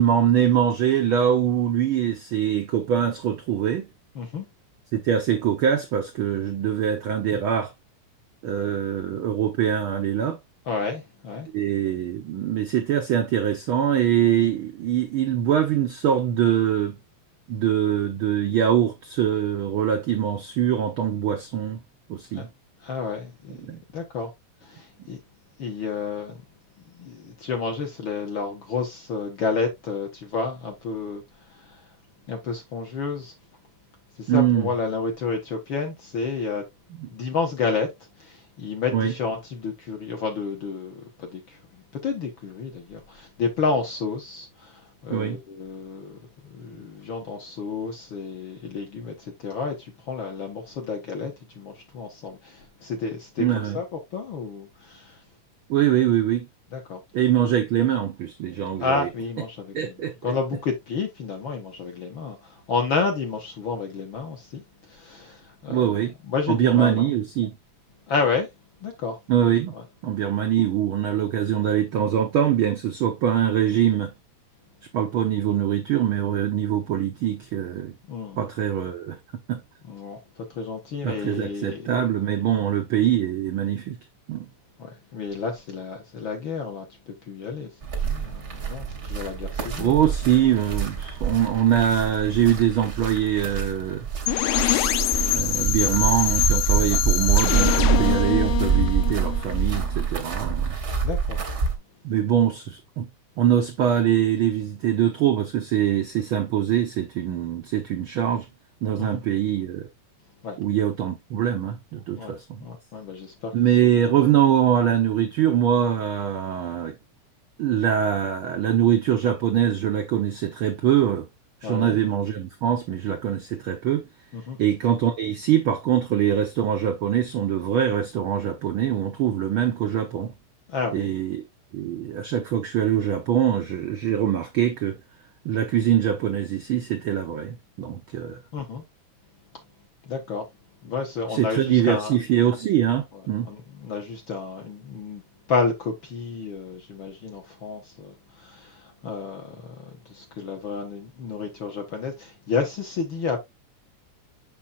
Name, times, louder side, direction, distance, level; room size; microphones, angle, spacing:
voice 1, 0.0-3.9 4.9-7.7 8.4-10.4 11.5-17.0 17.5-21.8 22.1-22.5 23.6-23.8 34.3-34.7 37.0-37.1 38.9-39.1 45.1-45.4 53.4-53.8 55.7-56.5 57.1-59.1 59.7-60.3 65.7-66.1 66.5-67.5 69.3-69.8 70.0-74.1 74.9-78.0 78.3-79.2 79.5-79.6 81.0-84.0 84.3-84.5 89.8-94.1 95.2-100.8 102.0-103.1 103.4-108.5 108.8-109.9 110.6-112.7 113.5-116.9 117.6-121.3 121.6-124.0 124.6-130.3 130.9-131.4 131.7-135.0 135.4-138.4 141.3-143.5, right 10 dB, 75° right, 1.2 m, -23 dB
voice 2, 4.1-4.5 10.7-11.5 22.3-22.4 22.8-23.6 23.9-24.3 24.6-25.2 25.6-26.4 26.9-31.2 31.6-31.8 32.3-33.3 34.2-36.6 37.1-37.9 38.2-53.8 54.1-55.2 56.7-57.0 58.8-59.9 60.2-64.6 64.9-65.8 66.3-67.1 68.1-68.5 68.8-69.2 69.7-69.8 78.1-78.4 79.9-81.9 82.5-82.6 84.8-87.7 88.0-90.1 101.0-101.4 109.0-109.2 110.4-110.6 112.2-112.3 112.6-113.5 113.8-113.9 121.6-122.0 124.3-124.6 130.7-131.1 138.5-138.8 140.1-140.4 140.8-142.2 143.5-145.2 145.5-153.4, left 4 dB, 55° left, 1.5 m, -30 dB
sound 1, 87.8-101.8, right 6 dB, 45° right, 0.9 m, -26 dB
sound 2, 94.3-100.1, left 13 dB, 75° left, 1.9 m, -24 dB
7.2 x 6.3 x 2.4 m
omnidirectional pair, 3.4 m